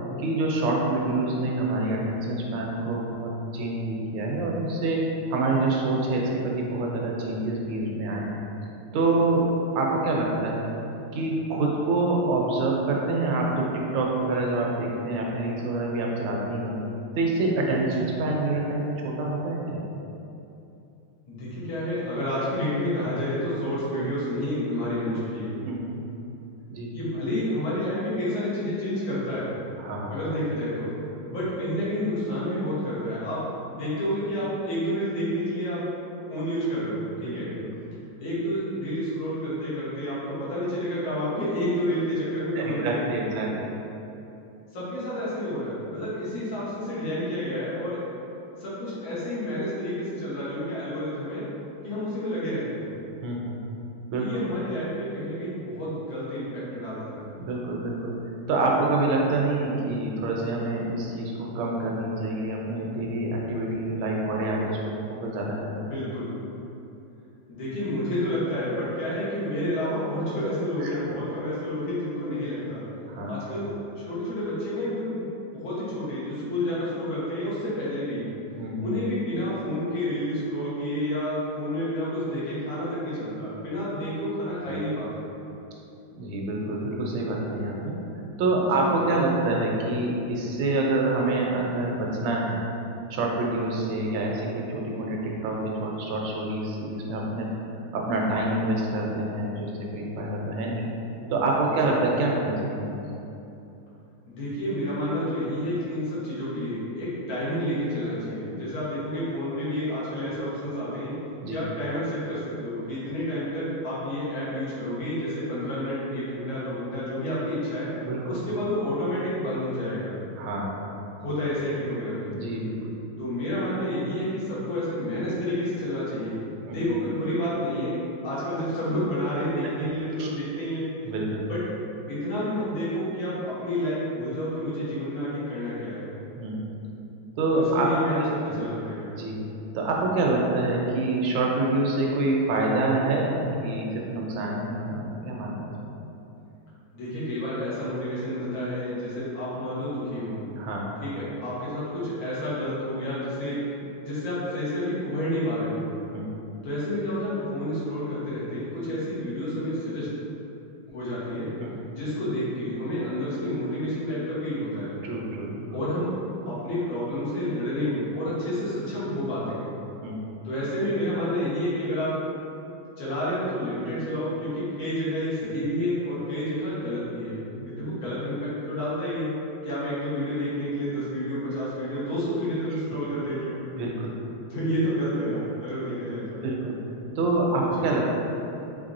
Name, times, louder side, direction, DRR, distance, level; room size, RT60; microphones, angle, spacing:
voice 1, 0.2-5.0 5.3-8.4 8.9-9.5 9.7-10.6 11.1-16.9 17.1-19.8 25.6-26.0 26.7-26.9 29.8-30.2 37.2-37.6 42.5-43.7 53.2-53.6 54.1-54.4 57.4-58.1 58.5-65.8 70.8-70.9 73.1-73.3 78.6-78.9 84.6-84.7 86.1-88.0 88.4-92.6 93.1-97.5 97.9-100.9 101.3-103.0 111.4-111.6 118.0-118.2 120.4-120.8 122.3-122.9 126.7-126.8 130.2-130.3 131.0-131.5 136.4-136.6 137.4-138.6 139.2-139.4 139.7-145.7 150.6-150.9 156.1-156.3 161.6-161.8 165.0-165.7 170.0-170.2 183.8-184.1 186.4-186.7 187.2-188.0, right 2 dB, 75° right, -1 dB, 1.3 m, -26 dB
voice 2, 21.3-25.6 26.9-29.6 30.1-30.9 31.2-33.4 33.7-35.9 36.3-37.5 38.2-43.3 44.7-48.0 48.6-51.5 51.8-52.9 54.2-57.2 65.7-66.3 67.5-72.8 73.3-75.3 75.5-78.3 78.8-85.2 88.7-88.9 101.8-101.9 104.3-111.2 111.5-117.9 118.3-120.2 121.2-122.3 123.2-128.0 128.2-130.9 131.5-131.6 132.1-136.1 137.5-139.1 146.9-150.4 151.0-153.6 154.0-155.8 156.6-160.1 160.9-161.5 161.9-164.9 165.7-166.2 166.5-169.7 170.4-172.1 173.0-179.3 179.6-183.6 184.5-186.4, equal, 75° left, -9 dB, 2.1 m, -29 dB
4.7 x 3.6 x 2.6 m, 2.9 s
omnidirectional pair, 2.2 m